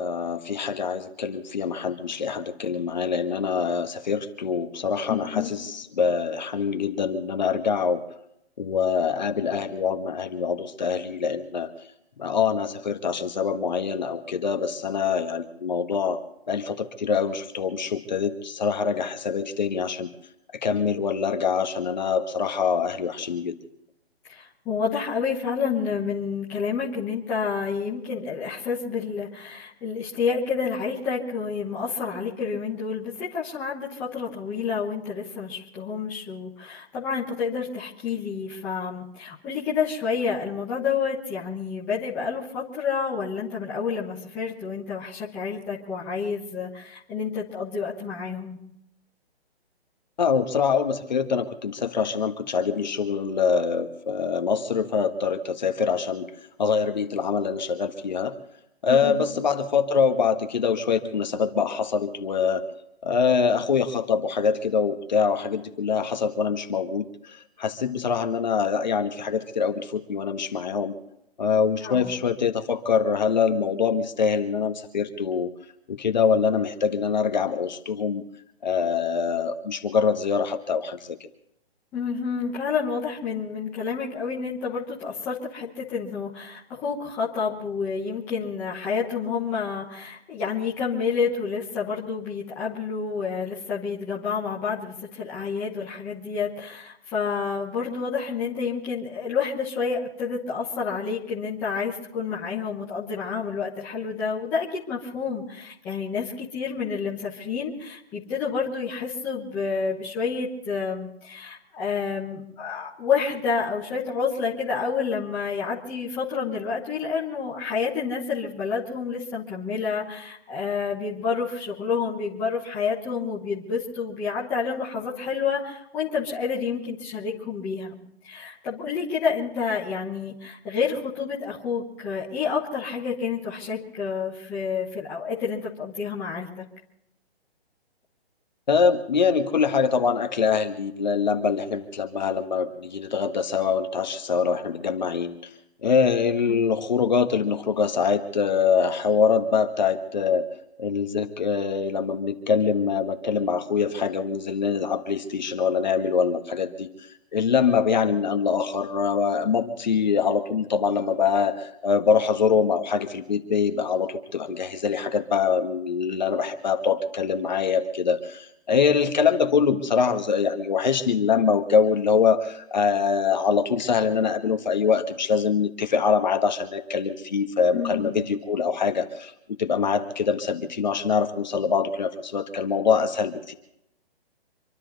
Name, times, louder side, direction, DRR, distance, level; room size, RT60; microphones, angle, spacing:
voice 1, 0.0-8.0 8.6-11.7 12.2-16.2 16.5-20.1 20.6-23.5 50.2-56.3 56.6-58.3 58.8-62.6 63.0-67.1 67.6-70.9 71.4-75.5 76.0-78.2 78.6-81.2 138.7-145.3 145.8-150.4 150.8-156.9 157.3-179.3 179.6-183.5, left 6 dB, 45° left, 7 dB, 1.6 m, -24 dB
voice 2, 5.1-5.5 24.3-48.6 58.9-59.3 71.8-72.1 81.9-128.0 128.2-136.7 146.5-146.7 177.7-178.2, left 5 dB, 5° left, -7 dB, 1.1 m, -29 dB
26.5 x 12.5 x 4.1 m, 0.78 s
hypercardioid pair, 175°, 32 cm